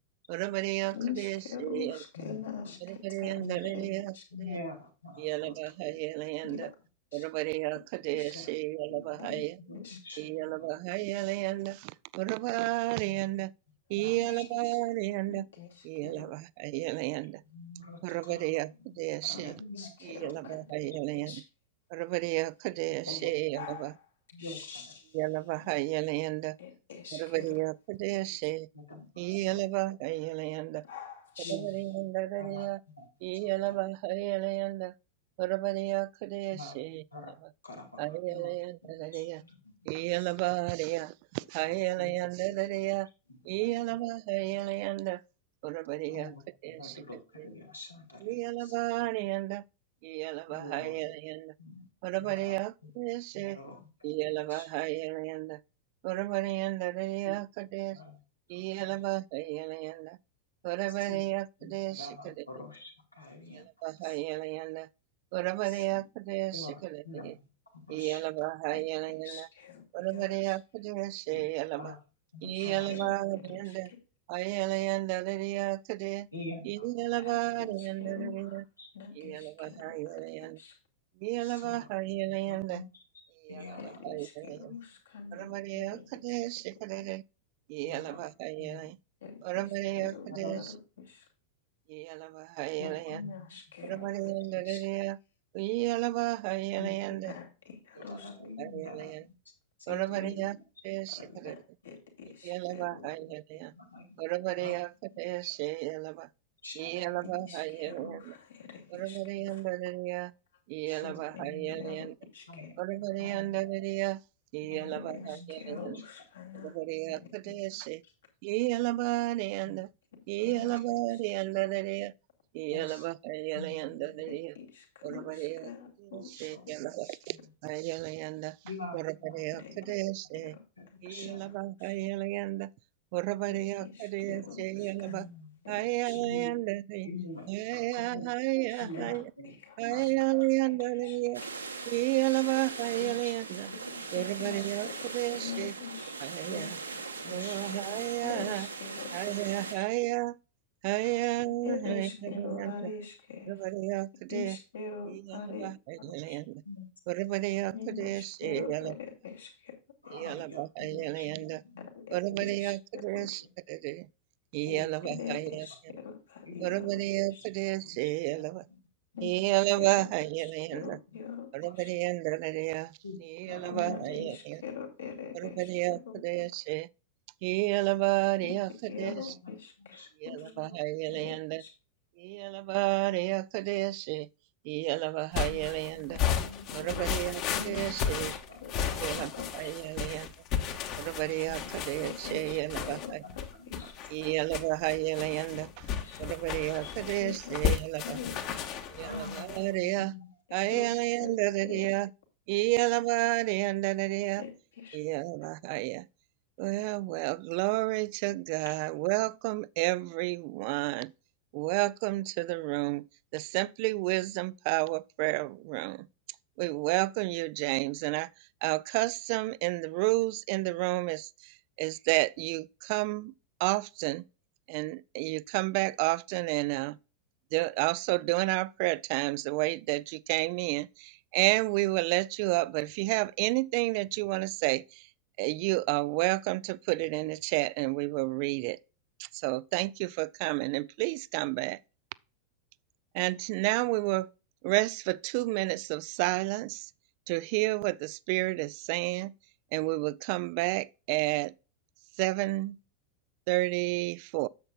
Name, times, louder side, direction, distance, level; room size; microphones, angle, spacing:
voice 1, 0.3-2.0 2.9-4.1 4.4-4.6 5.2-6.7 7.1-9.5 10.2-13.5 13.9-15.5 15.8-17.4 18.0-18.7 19.0-19.5 20.0-21.4 21.9-23.9 25.1-26.6 27.1-28.7 29.2-30.8 31.5-32.8 33.2-34.9 35.4-37.0 38.0-39.4 39.9-43.1 43.5-45.2 45.6-46.3 46.6-47.0 47.4-47.5 48.2-49.6 50.0-51.5 52.0-53.6 54.0-55.6 56.0-58.0 58.5-60.2 60.6-62.4 63.5-64.9 65.3-67.3 67.9-69.5 69.9-71.9 72.4-73.9 74.3-76.3 76.6-78.6 79.2-80.6 81.2-82.8 83.4-83.6 84.0-84.7 85.3-87.2 87.7-89.0 89.4-90.7 91.9-93.2 93.8-95.2 95.5-97.3 98.6-99.2 99.9-100.6 100.8-101.6 102.4-103.7 104.2-104.9 105.2-106.3 106.8-108.3 108.9-110.3 110.7-112.1 112.8-114.2 114.5-116.0 116.6-118.0 118.4-119.9 120.3-122.1 122.5-124.5 125.0-125.7 126.1-127.4 127.6-128.5 128.9-130.6 131.0-132.7 133.1-135.3 135.7-137.1 137.5-139.2 139.8-141.4 141.9-143.7 144.1-145.7 146.2-146.8 147.3-148.7 149.1-150.4 150.8-152.8 153.5-154.6 155.1-156.6 157.1-158.9 160.1-161.6 162.1-163.4 163.7-164.1 164.5-165.7 166.6-168.6 169.2-171.0 171.5-172.9 173.3-174.6 175.3-176.9 177.4-179.3 180.2-181.6 182.2-184.3 184.6-186.2 186.7-188.3 188.9-190.3 191.0-193.2 194.1-195.8 196.2-198.2 199.0-200.1 200.5-202.1 202.5-204.4 204.9-206.1 206.6-211.1 211.5-213.1 213.3-216.1 216.6-218.3 218.6-223.3 223.6-224.2 224.7-227.0 227.5-235.1 235.4-238.8 239.2-241.8 243.1-244.3 244.6-246.9 247.3-249.3 249.7-251.5 252.2-252.8 253.5-254.5, right 21 dB, 45° right, 0.3 m, -32 dB
voice 2, 0.9-3.4 3.7-3.9 4.1-4.2 6.4-6.8 7.1-7.3 8.1-8.5 9.2-9.4 9.7-10.0 14.2-14.8 15.3-16.3 19.3-19.4 19.8-20.9 21.3-21.4 22.8-23.3 23.5-24.0 24.4-25.2 26.6-27.6 28.1-28.2 30.8-31.6 68.7-68.8 69.2-70.6 72.4-74.0 77.2-78.6 78.9-80.8 83.7-86.4 86.9-87.1 89.2-89.6 90.0-91.2 93.1-94.3 94.6-94.8 97.2-98.3 101.4-103.1 107.2-109.2 109.5-109.6 111.3-112.7 114.9-116.8 117.1-117.5 120.1-120.8 121.1-121.2 121.5-121.6 124.3-126.3 126.6-126.8 127.0-127.2 129.5-130.0 130.4-130.6 131.2-131.4 131.8-132.0 133.5-135.3 135.6-136.2 138.7-139.2 139.4-140.5 141.0-141.2 144.1-146.2 148.2-149.9 151.6-153.6 154.3-156.4 157.7-159.8 160.1-160.2 161.8-163.3 165.0-167.0 167.3-167.4 169.1-169.4 169.8-170.1 170.4-171.9 173.7-176.5 178.4-178.6 178.9-180.4 181.1-181.7 187.5-189.7 192.0-193.9 195.9-196.2 196.8-196.9 197.2-197.6 198.0-198.7 200.5-201.3 201.6-201.9 204.4-205.0, left 7 dB, 65° left, 2.5 m, -44 dB
voice 3, 3.4-3.7 4.3-5.5 8.3-8.5 8.9-11.2 13.1-13.3 14.0-14.3 17.5-19.0 19.2-19.9 20.5-20.7 21.1-21.3 23.0-23.7 24.3-24.8 25.6-25.7 28.2-28.4 28.7-29.6 31.4-31.8 32.4-32.7 33.0-33.1 33.4-33.5 36.5-37.4 37.6-38.5 38.8-39.9 40.1-40.2 41.7-42.2 42.8-42.9 43.4-44.0 46.0-48.8 50.5-51.1 51.6-51.9 52.2-52.5 53.3-54.6 57.2-57.4 57.9-58.2 58.5-58.8 61.0-61.2 61.6-63.6 64.0-64.2 65.6-66.1 66.5-67.4 67.7-68.5 71.3-71.5 71.8-72.0 72.3-73.0 73.4-73.5 76.3-77.1 78.8-78.9 81.4-81.9 82.3-82.8 83.5-84.0 84.4-84.8 85.5-85.6 87.8-88.2 88.6-88.9 89.9-90.0 90.3-90.6 92.8-93.6 94.0-94.2 94.5-94.7 96.8-97.2 97.9-99.3 99.8-100.6 101.1-101.4 103.2-104.2 104.6-104.8 105.1-105.5 106.6-107.6 110.9-112.1 112.5-112.7 113.2-113.6 114.7-116.0 116.5-116.9 117.2-117.4 119.6-119.8 120.4-120.8 122.7-123.1 123.5-124.1 125.0-125.4 126.3-127.0 127.3-127.4 128.6-129.9 130.8-131.6 134.3-134.5 135.1-135.6 136.1-136.6 137.0-138.3 138.8-139.6 139.9-140.3 140.6-140.7 141.0-141.1 142.3-142.4 143.0-143.3 143.7-144.6 146.5-148.1 151.0-151.5 152.1-152.3 156.6-156.9 160.0-161.8 162.3-162.5 163.3-163.4 164.6-165.2 165.9-166.0 166.4-166.8 168.0-168.1 168.4-168.5 173.0-174.0 179.4-179.5 179.8-180.1 180.4-180.8 185.4-187.4 188.5-188.6 188.9-189.5 191.2-192.1 193.0-194.7 199.0-200.3 200.6-200.9 202.6-203.0 209.2-209.3, left 2 dB, 80° left, 2.4 m, -46 dB
sound 1, 141.3-149.8, right 4 dB, 80° right, 1.2 m, -40 dB
sound 2, 185.3-199.7, left 8 dB, 40° left, 1.4 m, -34 dB
10.0 x 7.6 x 2.4 m
figure-of-eight pair, 90°, 0 cm